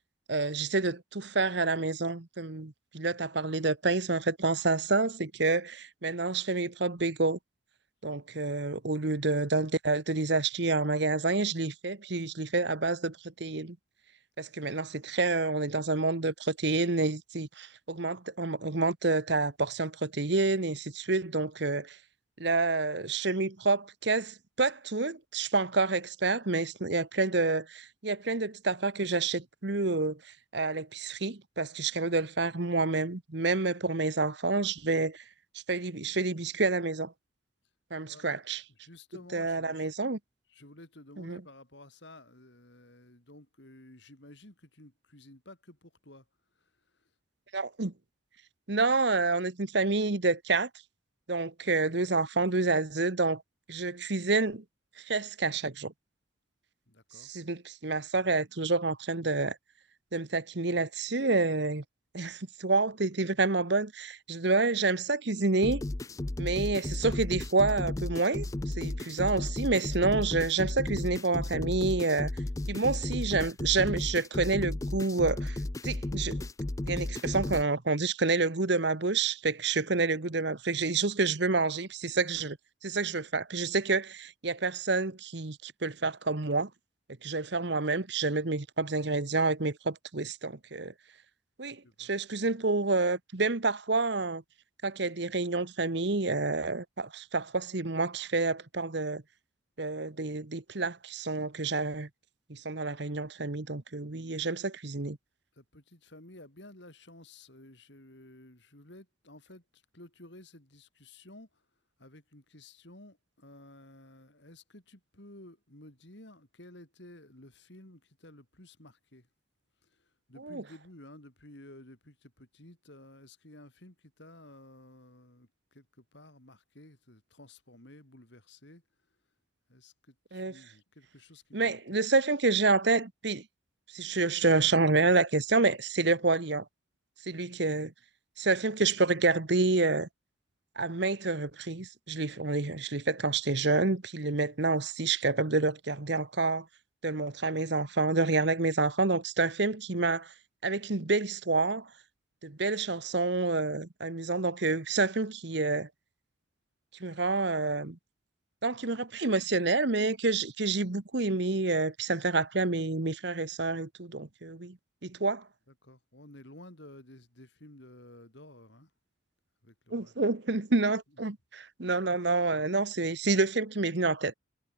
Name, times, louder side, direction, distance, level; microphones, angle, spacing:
voice 1, 0.3-7.4 8.0-13.8 14.4-22.0 22.4-30.2 30.5-35.2 35.7-37.1 37.9-38.6 39.3-40.2 41.2-41.4 47.5-47.9 48.7-50.7 51.3-53.4 53.7-54.6 55.1-55.9 57.2-59.6 60.1-61.8 62.1-65.8 66.4-72.3 72.7-75.6 75.8-76.4 76.9-82.6 82.8-86.7 87.2-90.9 91.6-94.4 94.8-99.2 99.8-102.1 102.5-105.2 120.4-120.6 130.3-130.5 131.5-133.4 133.9-136.6 137.3-137.9 138.4-140.1 140.8-146.6 147.0-150.3 150.6-151.9 152.4-155.9 157.0-158.0 158.6-164.8 165.0-165.4 169.9-174.3, right 3 dB, 60° right, 1.2 m, -28 dB
voice 2, 38.8-39.9 40.5-46.2 56.9-57.3 91.8-92.1 105.6-111.5 112.0-119.3 119.8-128.8 129.7-132.0 165.8-168.9 169.6-170.1, left 1 dB, 60° left, 4.5 m, -53 dB
sound 1, 65.6-77.6, left 1 dB, 15° left, 0.4 m, -34 dB
head